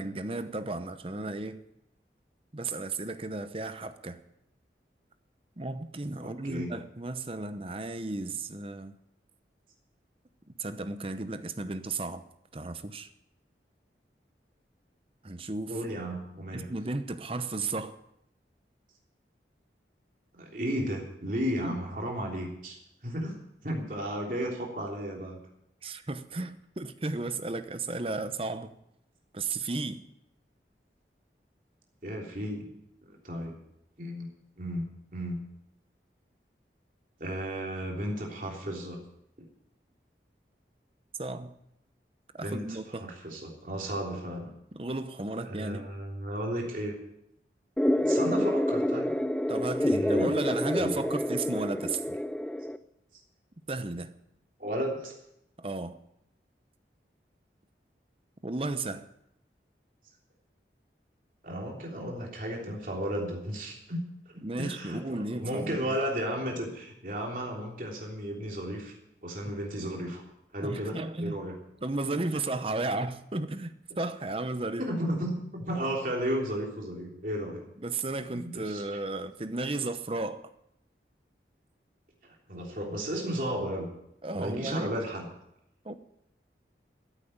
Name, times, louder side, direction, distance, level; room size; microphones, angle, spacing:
voice 1, 0.0-1.6 2.5-4.2 5.6-9.0 10.6-12.2 12.5-13.1 15.2-15.8 16.5-18.0 21.6-21.8 25.8-28.7 29.3-30.0 41.2-41.5 42.4-43.1 44.7-45.9 49.5-52.2 53.7-54.1 55.6-56.0 58.4-59.1 64.4-66.0 70.6-71.4 71.8-74.9 77.8-80.5 84.2-84.9 85.8-85.9, right 2 dB, 30° right, 0.8 m, -34 dB
voice 2, 6.2-6.7 15.7-16.7 20.3-22.7 23.0-23.4 23.6-25.4 32.0-32.7 33.1-33.6 34.0-34.3 34.6-35.4 37.2-39.0 39.4-39.5 42.4-44.5 45.4-47.0 48.0-49.1 49.9-50.3 50.8-50.9 54.6-55.1 61.4-64.0 64.3-68.9 69.2-70.2 70.5-71.6 72.1-72.2 74.8-77.6 78.3-78.8 82.5-84.0 84.3-85.3, equal, 50° right, 3.4 m, -34 dB
sound 1, 47.8-52.8, left 1 dB, 5° left, 0.4 m, -28 dB
14.0 x 8.4 x 8.7 m
head